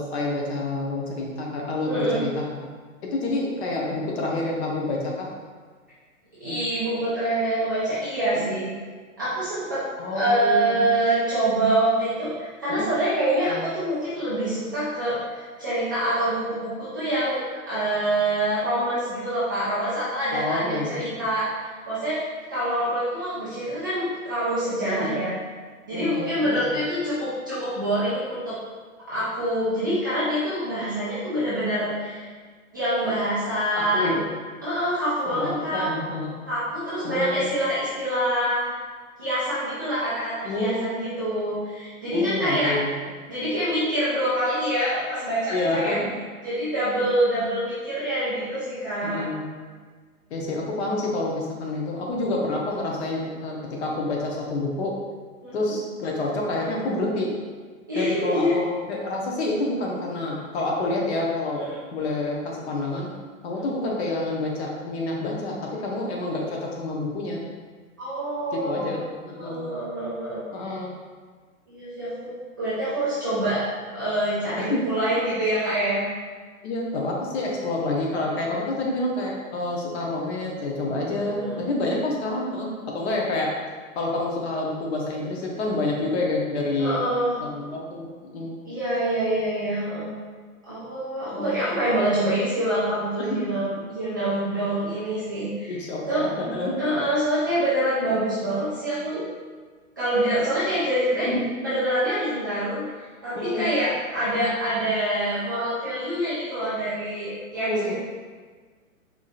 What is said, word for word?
Selesai baca cerita Kak, kalau Mhm. bercerita. Itu jadi kayak buku terakhir yang kamu baca kah? I buku terakhir yang aku baca iya sih. Aku sempet, Oh. eee, coba waktu itu karena Mhm. sebenarnya kayaknya aku tuh mungkin lebih suka ke cerita atau buku-buku tuh yang, eee, romance gitu loh Kak, romance atau ada ada Oke. cerita. Maksudnya kalau menurutku bercerita itu kan terlalu sejarah Mhm. ya. Jadi mungkin Oh, menurutku iya. itu cukup cukup boring untuk aku. Jadi karena dia tuh bahasanya tuh bener-bener yang bahasa Kaku. heeh, kaku banget Oh, Kak. heeh heeh. Kaku terus banyak Heeh. istilah-istilah kiasan gitulah, kata-kata Oh. kiasan gitu. Jadi kan Oh, kayak gitu. jadi kayak mikir dua kali ya pas baca tuh Iya, kayak heeh. jadi double double mikirnya gitu sih Kak. Mhm. Iya sih, aku paham sih kalau misalkan itu. Aku juga pernah kok ngerasain, eee, ketika aku baca satu buku, terus Mhm. nggak cocok akhirnya aku berhenti. Dan kalau aku Iya. kayak rasa sih itu bukan karena kalau aku lihat ya, kalau Mhm. boleh kasih pandangan, kamu tuh Mhm. bukan kehilangan baca minat baca, tapi kamu emang nggak cocok sama bukunya. Gitu aja. Oh, Heeh. heeh heeh heeh. Heeh. Iya sih aku berarti aku harus coba, eee, cari buku lain gitu ya Kak ya? Iya, nggak apa-apa sih explore lagi, kalau kayak kamu kan tadi bilang kayak, eee, suka romance, ya coba aja. Mhm. Lagian banyak kok sekarang, heeh. Atau enggak ya kayak kalau kamu suka buku bahasa Inggris itu kan banyak juga ya dari Heeh. bank luar tuh, mhm. Iya iya iya iya, heeh. Oh, aku tuh kayak aku pengen banget coba ini sih Welcome to Hinam Hinamdong ini sih. Itu Bookshop, bener. heeh, soalnya kayak beneran bagus banget sih aku kalau dia soalnya kayak cerita-ceritanya Mhm. kedengarannya ringan, tapi Mhm. kayak ada ada moral value-nya gitu loh dari tiap Mhm. ceri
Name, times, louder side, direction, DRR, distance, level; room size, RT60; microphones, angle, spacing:
voice 1, 0.0-2.6 3.1-5.3 10.0-10.8 12.7-12.8 20.3-21.1 24.8-25.1 25.9-26.8 33.8-34.2 35.3-36.4 37.0-37.6 40.4-41.0 42.1-42.9 45.5-46.1 49.0-49.4 50.3-54.9 55.5-57.3 57.9-61.6 61.9-63.1 63.4-67.4 68.5-69.7 70.5-70.9 74.6-74.8 76.6-83.5 83.9-87.0 87.4-88.5 91.3-91.5 93.2-93.3 95.7-96.7 101.3-101.4 103.4-103.6 107.5-108.0, left 2 dB, 50° left, -2 dB, 0.9 m, -28 dB
voice 2, 1.9-2.2 6.4-8.7 9.2-9.9 10.1-21.5 21.9-22.2 22.5-25.3 25.9-28.6 29.1-32.2 32.7-34.1 34.6-35.9 36.5-38.7 39.2-42.8 43.3-46.0 46.4-49.3 55.4-55.6 57.9-58.7 61.5-61.8 63.5-63.7 68.0-69.0 69.4-70.8 71.7-76.1 81.1-81.6 86.8-87.4 88.6-90.1 90.6-95.8 96.1-96.5 96.8-99.3 100.0-101.3 101.6-108.0, right 1 dB, 15° right, -14 dB, 0.3 m, -26 dB
4.9 x 2.7 x 2.4 m, 1.5 s
hypercardioid pair, 135°, 43 cm